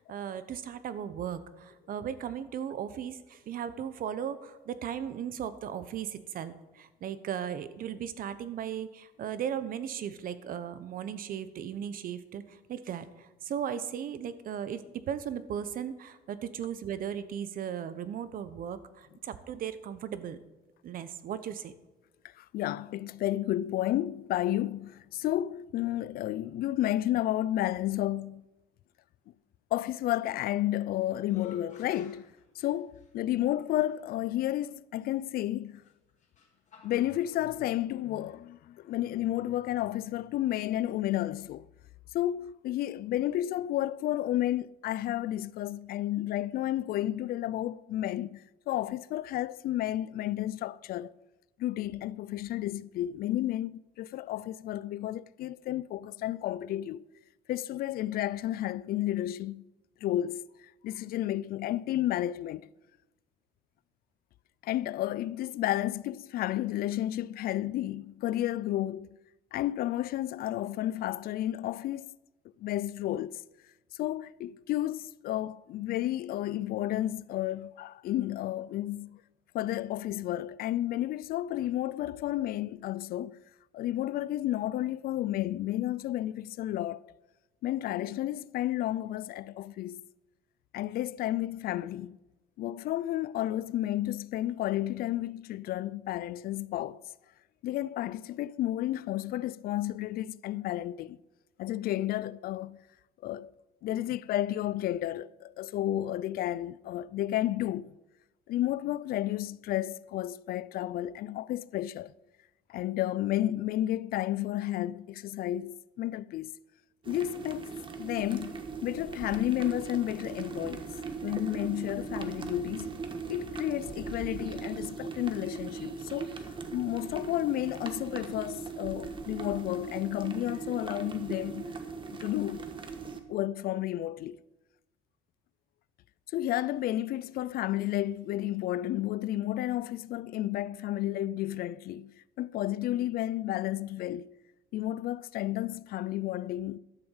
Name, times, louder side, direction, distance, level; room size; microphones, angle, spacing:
voice 1, 0.0-20.4 20.8-21.7, right 9 dB, 55° right, 1.0 m, -37 dB
voice 2, 22.4-28.4 29.7-32.3 32.6-35.8 36.8-41.7 42.1-51.1 51.6-57.0 57.5-59.7 60.0-60.4 60.8-62.7 64.6-69.2 69.5-72.1 72.6-73.4 73.9-79.2 79.5-83.4 83.7-87.1 87.6-90.1 90.7-92.2 92.6-97.0 97.6-101.2 101.6-102.8 103.2-103.5 103.8-108.0 108.5-112.1 112.7-116.5 117.1-120.9 121.2-122.9 123.3-131.8 132.2-132.7 133.0-134.4 136.3-144.3 144.7-146.8, left 13 dB, 65° left, 0.4 m, -32 dB
sound 1, 30.6-30.9 31.2-33.1 33.9-34.0 35.7-37.4, left 5 dB, 45° left, 2.8 m, -54 dB
sound 2, 117.0-133.2, right 5 dB, 30° right, 1.3 m, -39 dB
12.0 x 6.9 x 7.2 m
cardioid pair, 110°, 17 cm